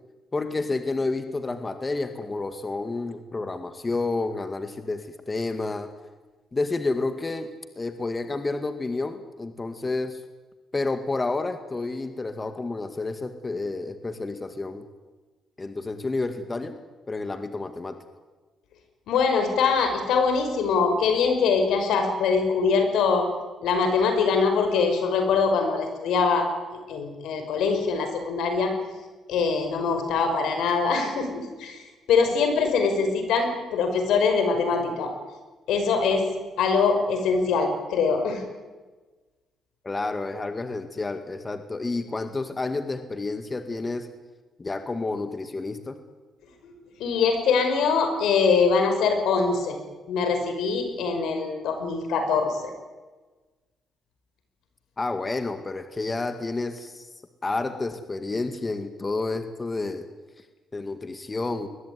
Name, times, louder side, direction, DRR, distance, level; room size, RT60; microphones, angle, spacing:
voice 1, 0.3-5.9 6.5-7.5 7.8-10.2 10.7-14.9 15.6-16.7 17.1-18.0 39.8-44.1 44.6-46.0 55.0-57.1 57.4-60.1 60.7-61.7, left 3 dB, 25° left, 8 dB, 2.0 m, -30 dB
voice 2, 19.1-23.3 23.6-26.5 26.9-28.7 29.3-31.8 32.1-35.1 35.7-36.2 36.6-38.4 47.0-49.8 50.1-52.7, left 5 dB, 80° left, 6 dB, 5.6 m, -23 dB
22.0 x 20.5 x 9.7 m, 1.3 s
cardioid pair, 90°, 0 cm